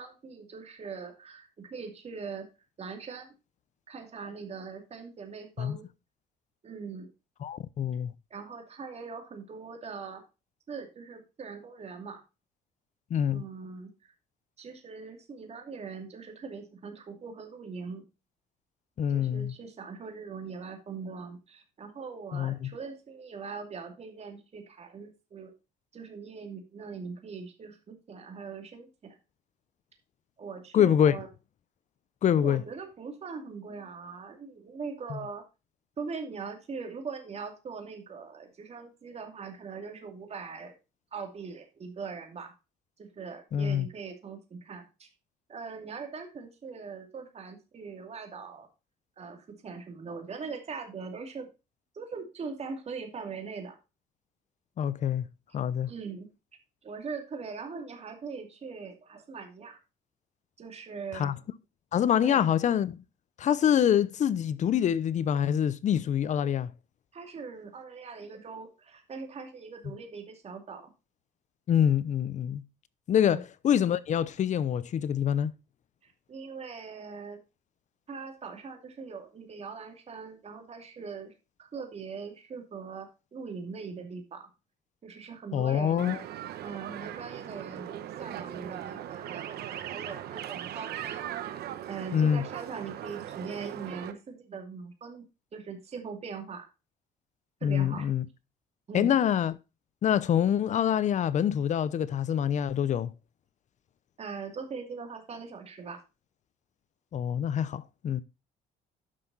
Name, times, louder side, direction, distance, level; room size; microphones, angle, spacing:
voice 1, 0.0-2.5 2.8-3.3 3.9-5.9 6.6-7.1 8.3-10.2 10.7-12.2 13.3-14.1 14.6-18.0 19.1-25.5 25.9-29.1 30.4-31.3 32.4-35.4 36.0-40.7 41.1-42.5 43.0-45.1 45.5-48.7 49.2-51.5 51.9-53.8 55.9-56.3 56.8-59.8 60.6-61.3 62.2-62.4 67.1-70.9 73.2-73.4 76.0-77.4 78.1-81.3 81.6-84.5 85.0-86.1 86.6-91.3 91.9-95.2 95.5-96.7 97.6-98.1 98.9-99.1 104.2-106.0, right 5 dB, 40° right, 2.5 m, -41 dB
voice 2, 7.4-8.1 13.1-13.4 19.0-19.5 22.3-22.7 30.7-31.1 32.2-32.6 35.1-35.2 43.5-43.9 54.8-55.3 55.5-55.9 61.1-61.3 61.9-63.0 63.4-66.7 69.8-69.9 71.7-72.6 73.1-75.5 85.5-86.2 92.1-92.4 97.6-98.2 98.9-99.5 100.0-103.1 107.1-108.2, left 9 dB, 45° left, 0.7 m, -26 dB
sound 1, 86.0-94.1, right 11 dB, 70° right, 1.1 m, -39 dB
10.0 x 5.9 x 4.1 m
cardioid pair, 110°, 17 cm